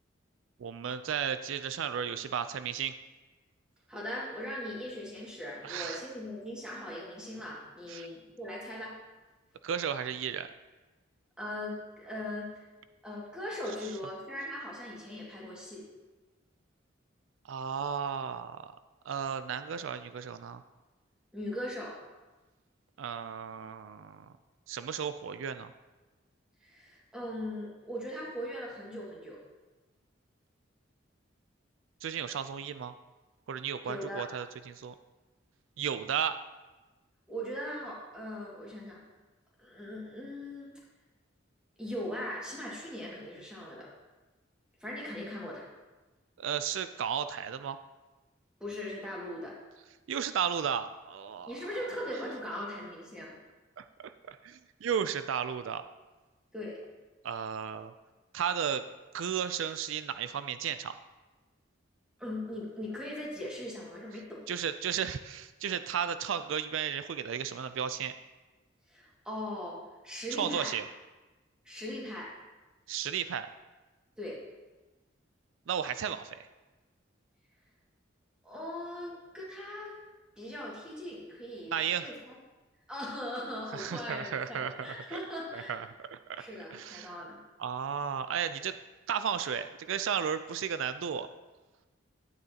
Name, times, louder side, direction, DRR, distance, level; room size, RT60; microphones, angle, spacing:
voice 1, 0.6-2.9 5.6-6.0 7.9-8.1 9.6-10.5 17.4-18.7 19.0-20.6 23.0-24.3 24.7-25.7 32.0-32.9 33.5-34.9 35.8-36.4 46.4-47.8 50.1-51.6 53.8-55.8 57.2-57.9 58.3-58.8 59.1-61.0 64.5-68.1 70.4-70.8 72.9-73.5 75.7-76.4 81.7-82.1 83.7-85.2 85.5-85.9 86.1-86.4 86.7-87.1 87.6-88.8 89.1-91.3, right 8 dB, 80° right, 11 dB, 0.4 m, -34 dB
voice 2, 3.9-9.0 11.4-12.6 13.0-15.8 21.3-22.0 26.6-29.4 33.8-34.3 37.3-39.0 39.6-40.7 41.8-43.9 44.8-45.7 48.6-49.6 51.5-53.3 56.5-56.8 62.2-64.4 68.9-69.8 70.0-70.7 71.6-72.3 74.2-74.4 78.4-80.0 80.4-82.4 82.9-85.7 86.3-87.4, left 1 dB, 5° right, -5 dB, 2.0 m, -39 dB
11.0 x 9.3 x 2.9 m, 1.2 s
head